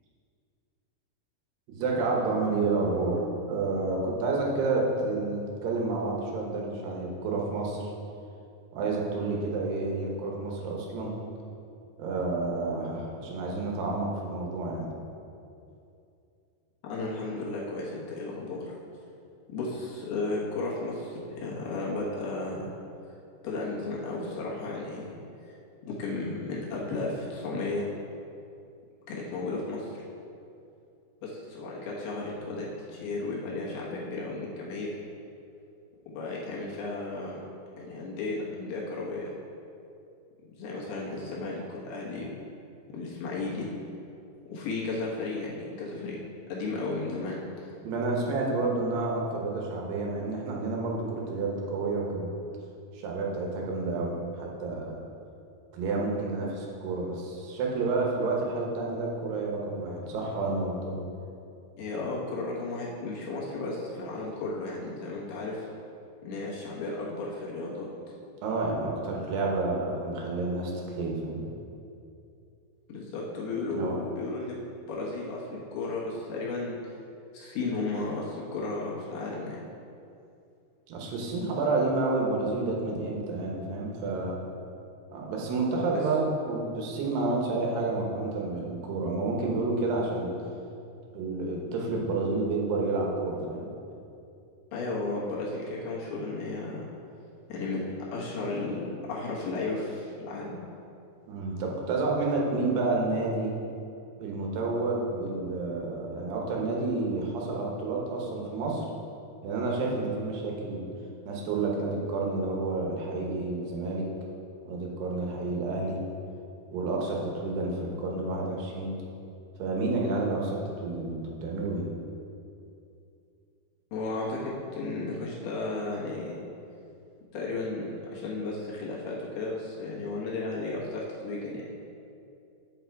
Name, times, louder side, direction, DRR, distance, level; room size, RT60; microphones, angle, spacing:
voice 1, 1.7-3.2 3.5-7.8 8.7-11.1 12.0-14.9 47.8-52.3 52.9-54.9 55.7-61.0 68.4-71.5 73.7-74.0 80.9-84.4 85.1-90.3 91.1-93.7 101.3-103.5 104.2-108.8 109.4-110.9 111.3-114.1 114.7-116.0 116.7-118.9 119.6-121.9, right 3 dB, 80° right, -1 dB, 3.2 m, -30 dB
voice 2, 16.8-18.7 19.5-22.7 23.4-25.1 25.5-25.6 25.8-27.9 29.1-30.0 31.2-34.9 36.1-37.4 37.8-39.3 40.5-42.3 42.9-43.7 44.5-46.2 46.5-47.4 61.8-65.7 66.2-68.2 72.9-74.6 74.9-76.8 77.3-79.6 85.9-86.0 94.7-96.8 97.5-97.8 98.1-100.6 123.9-126.3 127.3-131.6, left 3 dB, 70° left, -5 dB, 3.2 m, -34 dB
8.1 x 7.4 x 4.6 m, 2.6 s
omnidirectional pair, 4.7 m